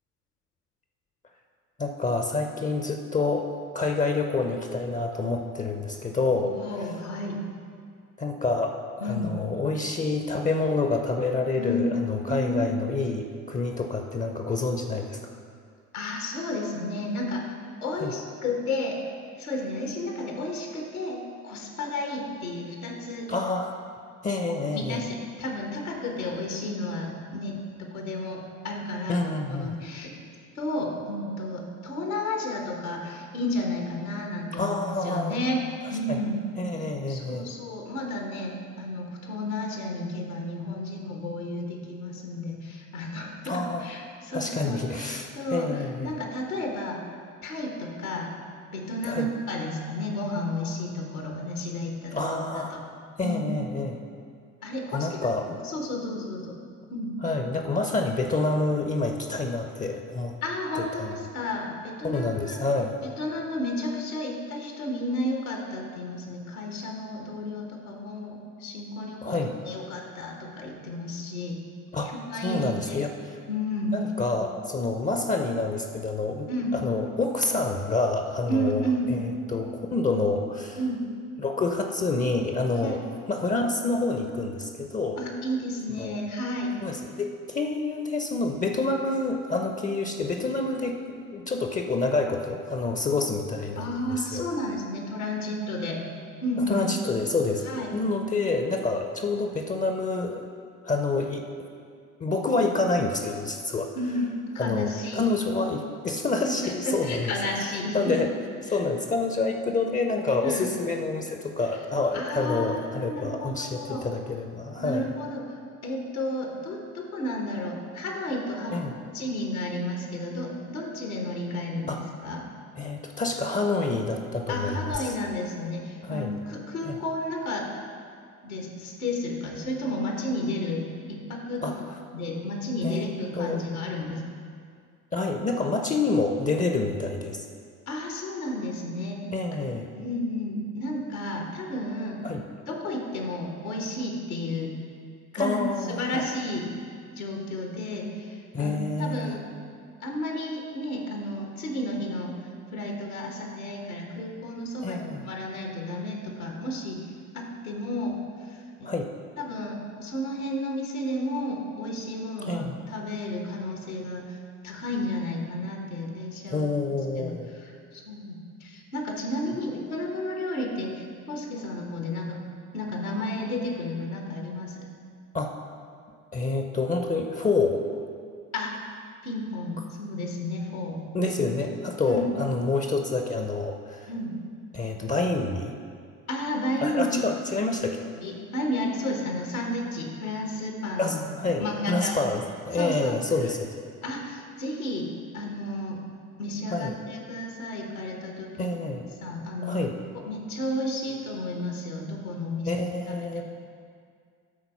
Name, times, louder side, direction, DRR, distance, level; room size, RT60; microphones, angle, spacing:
voice 1, 1.8-6.5 8.2-15.3 18.0-18.1 23.3-23.7 24.2-25.1 29.1-29.8 34.6-35.4 36.1-36.2 36.6-37.4 43.4-43.9 44.3-46.2 49.0-49.3 52.1-52.8 53.2-54.0 54.9-55.6 57.2-60.3 61.0-61.1 62.0-63.0 69.2-69.5 71.9-72.1 72.4-73.4 73.9-79.2 79.5-80.8 81.4-83.0 83.3-85.2 86.0-86.1 86.8-91.0 91.3-94.4 96.7-97.6 97.9-100.4 100.8-101.4 102.2-103.9 104.6-107.3 107.9-108.3 108.7-115.1 118.7-118.9 121.9-122.0 122.8-125.0 126.0-126.3 126.8-127.0 131.6-131.7 132.8-133.1 133.4-133.6 135.1-137.4 139.3-139.9 142.2-142.4 145.4-146.2 148.5-149.4 154.8-155.2 158.8-159.1 162.5-162.8 166.5-167.5 175.3-175.5 176.3-178.0 181.1-184.1 184.7-185.7 186.8-188.0 191.0-193.7 196.7-196.9 198.6-199.1 199.6-199.9 202.7-203.4, left 3 dB, 20° left, 4 dB, 0.6 m, -28 dB
voice 2, 6.3-7.4 9.0-9.3 11.5-11.9 12.3-12.6 15.9-17.5 17.8-19.0 19.3-23.3 24.7-29.2 29.5-30.2 30.5-35.6 35.9-36.4 37.1-47.0 47.4-48.3 48.7-52.2 52.5-52.8 53.2-53.5 54.6-56.6 56.9-57.2 60.4-62.6 63.2-71.6 72.3-73.0 73.5-74.0 76.5-76.7 78.5-79.1 80.8-81.0 82.8-83.0 85.2-86.7 93.8-96.0 96.4-96.8 97.6-97.9 104.0-105.3 106.4-108.8 110.4-110.7 112.1-114.0 114.8-115.4 115.8-122.4 124.5-127.7 128.4-131.6 132.1-134.2 137.9-139.2 139.9-142.2 142.7-144.7 145.3-145.6 145.9-146.7 147.2-149.5 150.0-152.3 152.7-157.0 157.3-158.2 158.4-158.9 159.4-164.4 164.6-166.7 167.2-172.4 172.7-174.9 178.5-178.7 179.2-181.3 182.1-182.3 184.1-184.3 186.3-187.3 188.1-192.2 192.7-193.2 194.0-196.0 196.4-198.7 199.2-199.8 200.1-202.7 203.1-203.4, left 1 dB, 75° left, 1 dB, 1.3 m, -32 dB
12.0 x 4.1 x 5.5 m, 2.2 s
figure-of-eight pair, 60°, 43 cm